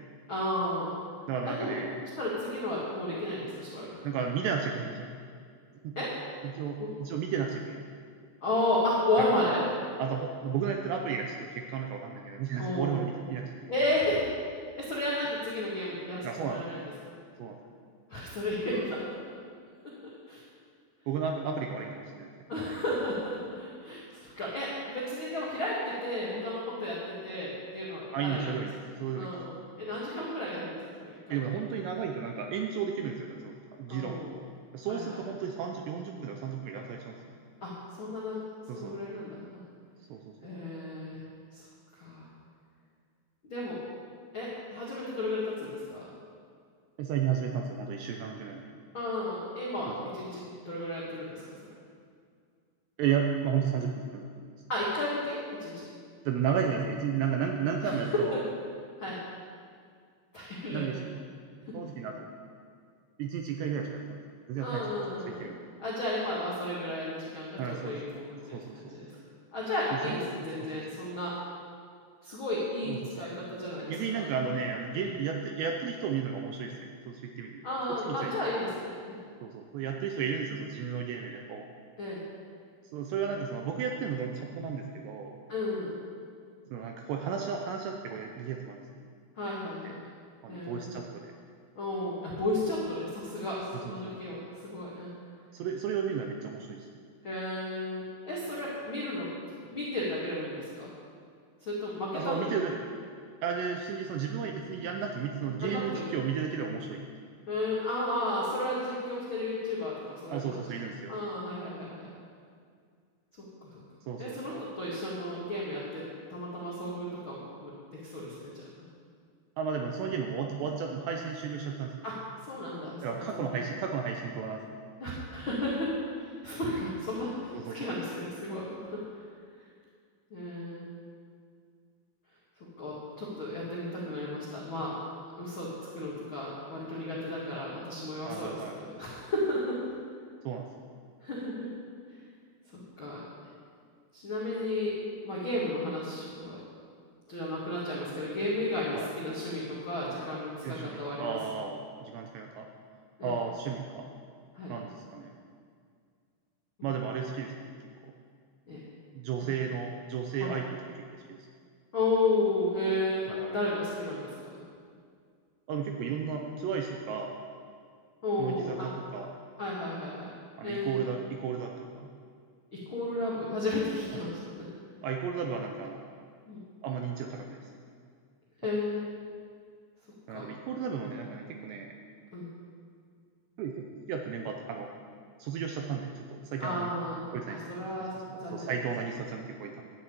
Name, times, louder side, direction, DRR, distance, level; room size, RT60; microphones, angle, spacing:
voice 1, 0.3-0.9 1.4-3.9 5.9-6.2 6.8-6.9 8.4-9.6 12.6-13.0 13.7-14.3 14.8-16.9 18.1-19.1 20.3-20.4 22.5-28.5 29.2-31.4 33.9-34.3 34.8-35.2 37.6-38.4 38.7-39.6 40.4-41.2 41.5-41.6 41.9-42.2 43.4-43.8 44.3-46.1 48.9-51.6 54.7-55.8 57.8-57.9 58.3-58.4 59.0-59.2 60.3-60.9 61.7-61.8 64.6-65.5 65.8-69.2 69.5-71.4 72.2-74.3 74.9-75.1 77.6-79.2 82.0-82.2 85.5-85.9 89.4-90.0 90.5-90.9 91.7-95.1 97.2-99.3 99.6-100.9 101.6-102.8 105.6-106.1 107.5-110.7 111.1-112.1 113.4-113.8 114.2-118.5 122.0-123.6 125.0-129.0 130.3-130.8 132.8-135.0 135.3-139.8 141.2-141.7 143.0-143.2 144.1-144.9 145.2-146.6 147.3-151.4 153.2-153.3 154.5-154.7 156.8-156.9 158.7-158.8 159.4-159.5 160.4-160.5 161.9-164.4 168.2-168.9 169.6-170.3 170.6-171.0 172.7-174.7 176.5-176.6 178.6-179.0 180.3-180.5 182.3-182.5 186.6-187.2 187.5-188.7, left 1 dB, 80° left, -6 dB, 1.1 m, -33 dB
voice 2, 1.3-2.0 4.0-5.1 5.8-5.9 6.4-7.8 10.0-13.7 16.2-16.8 17.4-17.6 21.1-22.3 22.6-22.8 28.1-29.4 31.3-34.3 34.7-37.2 38.7-39.0 40.1-40.5 47.0-48.7 49.8-50.1 53.0-54.5 56.3-58.4 60.7-61.0 61.7-62.3 63.2-64.2 64.5-64.8 65.3-65.6 67.6-68.2 68.5-68.9 69.9-70.2 70.6-70.7 72.9-73.3 73.9-77.7 78.1-78.3 79.4-81.7 82.9-85.4 86.7-88.8 90.4-91.0 93.7-94.2 95.5-96.9 102.1-102.7 103.4-107.1 110.3-111.1 114.1-114.6 119.6-122.1 123.0-124.6 127.5-127.9 138.3-138.8 140.5-140.7 148.9-149.1 150.6-152.7 153.2-154.1 154.7-155.3 156.8-157.5 158.0-158.1 159.2-160.8 161.1-161.4 163.3-163.6 165.7-167.3 168.4-169.3 170.6-172.1 174.1-174.2 175.0-176.1 176.8-177.6 180.3-181.9 183.6-183.8 184.1-184.9 185.4-186.9 187.3-187.6 188.0-189.8, right 7 dB, 80° right, 3 dB, 2.5 m, -33 dB
12.0 x 7.8 x 8.5 m, 2.1 s
omnidirectional pair, 5.8 m